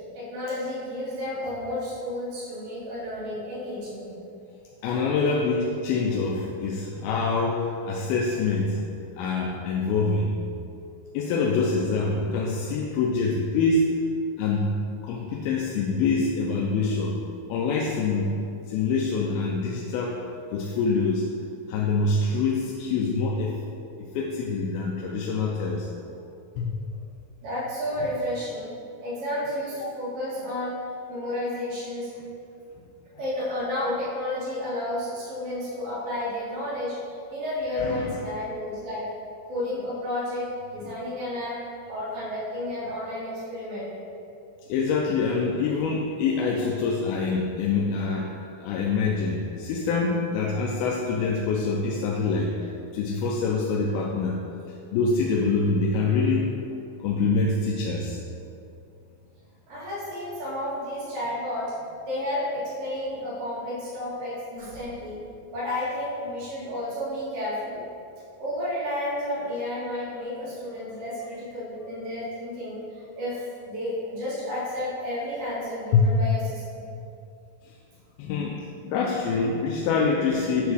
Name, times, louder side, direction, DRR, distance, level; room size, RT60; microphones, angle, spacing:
voice 1, 0.2-4.2 27.4-28.7 29.0-30.8 31.1-32.1 33.2-37.0 37.3-39.1 39.5-41.6 41.9-43.9 59.7-61.7 62.0-65.2 65.5-67.9 68.4-76.8, left 1 dB, 90° right, -10 dB, 3.8 m, -31 dB
voice 2, 4.8-8.8 9.2-10.3 11.1-13.9 14.4-14.7 15.0-17.2 17.5-18.3 18.7-20.2 20.5-21.3 21.7-23.6 24.0-25.9 26.6-26.8 37.8-38.3 40.8-40.9 44.7-48.3 48.6-54.4 54.9-58.2 75.9-76.1 77.7-77.8 78.2-80.7, left 4 dB, 90° left, -2 dB, 2.6 m, -25 dB
9.4 x 3.5 x 6.2 m, 2.6 s
omnidirectional pair, 4.2 m